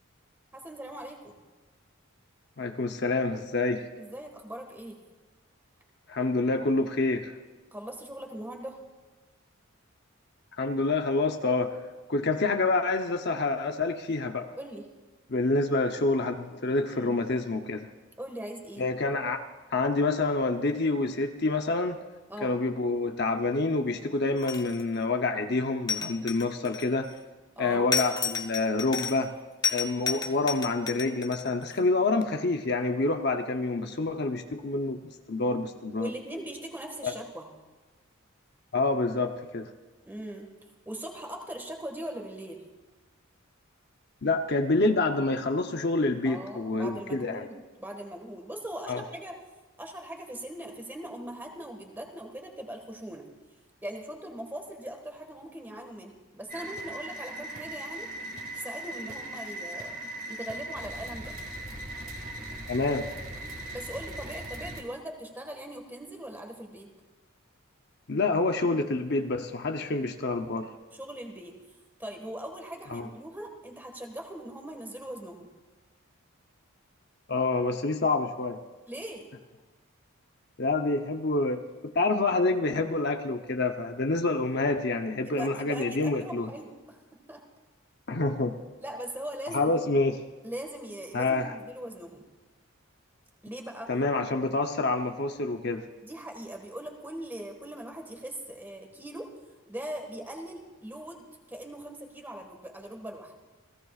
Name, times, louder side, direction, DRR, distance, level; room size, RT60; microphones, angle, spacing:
voice 1, 0.5-1.3 4.0-5.0 7.7-8.8 14.6-14.8 16.9-17.1 18.2-18.8 22.3-22.5 27.6-28.0 30.0-30.3 36.0-37.5 40.1-40.5 40.9-42.6 46.3-49.3 49.8-53.3 53.8-58.1 58.5-61.4 63.7-66.9 70.9-71.6 72.0-75.5 78.9-79.3 85.2-87.4 88.8-89.7 90.4-92.3 93.4-93.9 96.0-99.3 99.7-103.3, right 1 dB, 10° right, 2 dB, 1.7 m, -40 dB
voice 2, 2.6-3.9 6.1-7.3 10.6-11.8 12.1-14.5 15.3-17.9 18.8-19.4 19.7-22.0 22.4-27.1 27.6-29.3 29.7-35.0 35.3-36.1 37.0-37.1 38.7-39.7 44.2-47.5 48.9-49.0 62.7-63.1 68.1-70.7 72.9-73.1 77.3-78.6 80.6-86.5 88.1-88.6 89.5-90.2 91.1-91.5 93.9-95.9, left 3 dB, 50° left, 5 dB, 0.8 m, -27 dB
sound 1, 24.4-25.0 25.9-27.2 27.9-29.3 29.6-31.8, left 6 dB, 20° left, 0.6 m, -32 dB
sound 2, 56.5-64.8, right 1 dB, 40° right, 2.0 m, -39 dB
28.5 x 16.5 x 2.5 m, 1.2 s
head